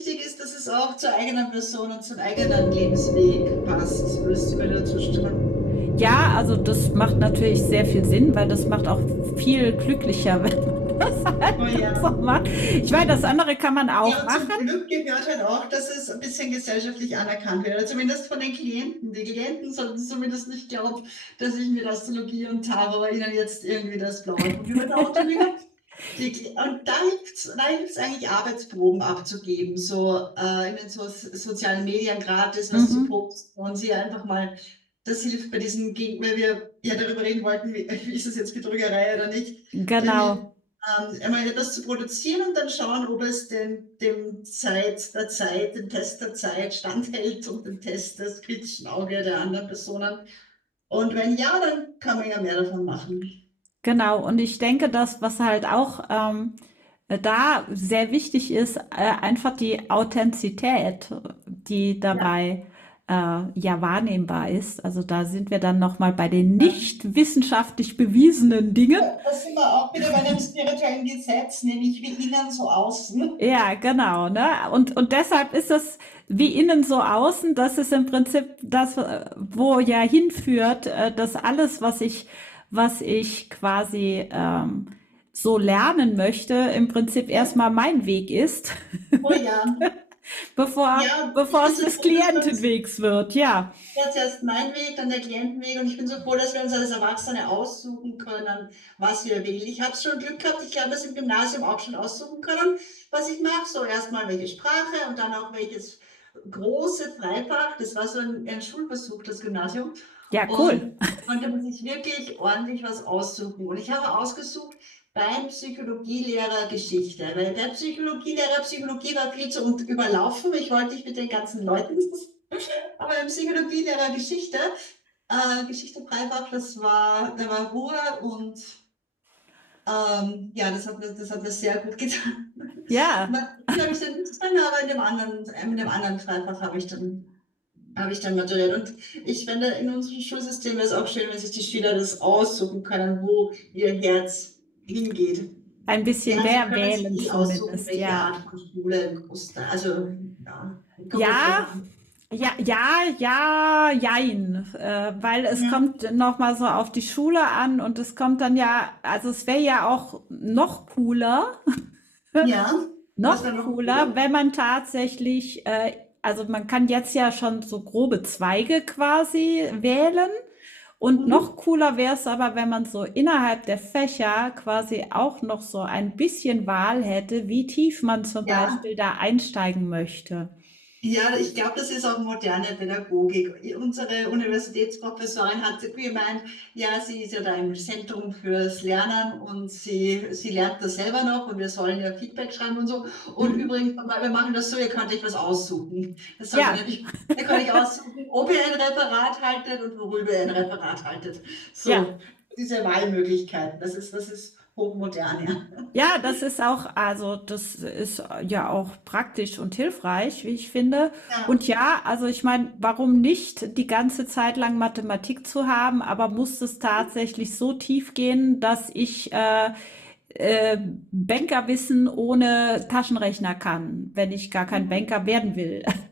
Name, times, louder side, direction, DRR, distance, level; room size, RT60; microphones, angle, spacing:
voice 1, 0.0-5.4 11.6-12.2 14.0-25.5 26.2-33.2 33.6-34.7 35.0-36.6 36.8-39.5 39.7-40.3 40.8-50.4 50.9-53.3 62.1-62.3 66.6-66.9 69.0-73.3 87.3-87.5 89.2-89.8 90.9-92.5 94.0-110.8 111.3-122.2 122.5-124.9 125.3-128.7 129.9-133.5 133.7-137.2 138.0-144.5 144.9-145.5 146.2-151.8 155.5-155.8 162.4-162.8 163.2-164.1 171.2-171.4 178.5-178.8 181.0-197.0 197.4-202.1 202.6-204.5 204.8-205.9 206.2-206.4 210.4-210.5 211.3-211.6 224.7-225.0, equal, 40° right, 1 dB, 6.7 m, -26 dB
sound 1, 2.4-13.3, left 1 dB, 30° left, 2.8 m, -23 dB
voice 2, 6.0-9.0 9.4-10.5 11.0-14.6 24.7-25.4 25.9-26.3 32.7-33.1 39.7-40.4 53.8-56.5 57.1-61.2 61.5-69.1 70.3-70.4 73.4-84.8 85.3-89.4 89.8-89.9 90.2-91.0 91.4-94.0 110.3-111.1 132.9-133.3 133.7-133.8 145.9-148.3 151.1-151.6 152.3-161.8 162.3-162.5 163.2-165.9 166.2-171.4 171.7-180.5 193.4-193.7 196.6-196.8 197.5-197.6 201.9-202.1 205.9-220.1 220.4-225.9, equal, 10° right, 8 dB, 0.8 m, -22 dB
27.0 x 12.0 x 2.4 m, 0.36 s
head